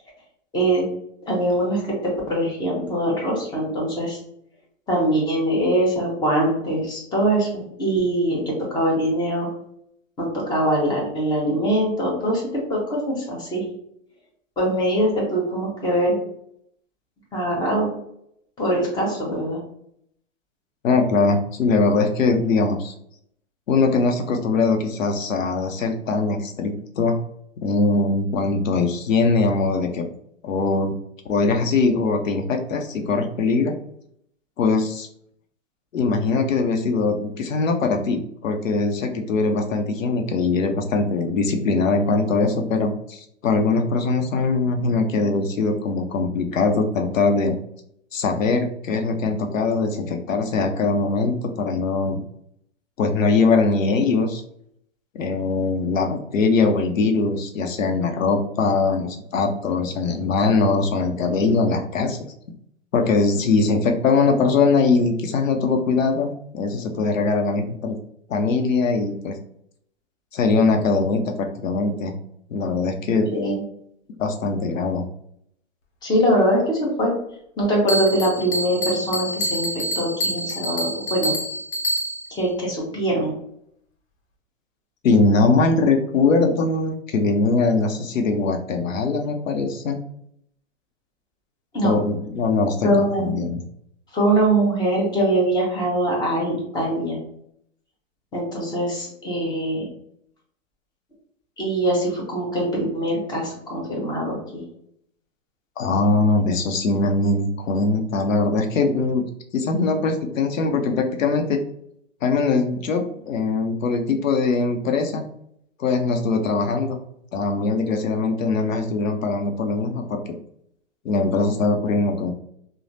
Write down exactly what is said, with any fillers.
Eh, también una vez que te protegían todo el rostro, entonces también esas, guantes, todo eso. Y que tocaba el dinero, no tocaba el, a- el alimento, todo ese tipo de cosas así. Pues medidas que tuvimos que ver agarrado por el caso, ¿verdad? Ah, claro, sí, la verdad es que, digamos, uno que no está acostumbrado quizás a ser tan estricto en cuanto a higiene, a modo de que o, o eres así o te infectas y corres peligro, pues imagino que debe haber sido, quizás no para ti, porque sé que tú eres bastante higiénica y eres bastante disciplinada en cuanto a eso, pero para algunas personas también me imagino que debe haber sido como complicado tratar de saber qué es lo que han tocado, desinfectarse a cada momento para no, pues no llevar ni ellos eh, la bacteria o el virus, ya sea en la ropa, en los zapatos, en las manos o en el cabello, en las casas. Porque si se infecta a una persona y quizás no tuvo cuidado, eso se puede regar a la misma per- familia y pues sería una cadenita prácticamente. La verdad es que Sí, bastante grande. sí, la verdad es que se fue. ¿No te acuerdas de la primera persona que se infectó aquí en El Salvador? Bueno, que, que supieron. Si no mal recuerdo, que venía, no sé si de Guatemala, me parece, No, o no, no estoy fue una, confundiendo. fue una mujer que había viajado a, a Italia. Entonces, eh, y así fue como que el primer caso confirmado aquí. Ah, de eso sí no me di cuenta. La verdad es que mm, quizás no presté atención porque prácticamente, al menos yo, eh, por el tipo de empresa, pues no estuve trabajando. También, desgraciadamente, no nos estuvieron pagando por lo mismo porque la empresa estaba corriendo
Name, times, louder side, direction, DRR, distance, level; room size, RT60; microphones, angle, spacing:
voice 1, 1.3-4.2 4.9-9.5 10.2-13.6 14.6-16.2 17.3-17.9 18.6-19.6 73.3-73.6 76.0-77.1 77.6-81.3 82.3-83.3 91.7-92.0 92.8-93.3 94.1-97.2 98.3-99.9 101.6-104.6, right 1 dB, 10° left, -3 dB, 0.8 m, -22 dB
voice 2, 20.8-22.9 23.7-27.2 27.6-30.1 30.4-30.9 31.3-33.7 34.6-35.1 35.9-47.6 48.1-52.2 53.0-54.4 55.1-62.3 62.9-68.0 68.3-69.3 70.3-72.1 72.5-73.3 74.2-75.1 85.0-90.0 91.8-93.6 105.8-109.3 109.5-111.6 112.2-115.2 115.8-117.0 117.3-120.2 121.0-122.3, left 3 dB, 90° left, 5 dB, 0.6 m, -21 dB
Bell, 77.9-82.4, right 1 dB, 60° left, 0.8 m, -27 dB
3.1 x 2.0 x 2.6 m, 0.71 s
hypercardioid pair, 125°, 38 cm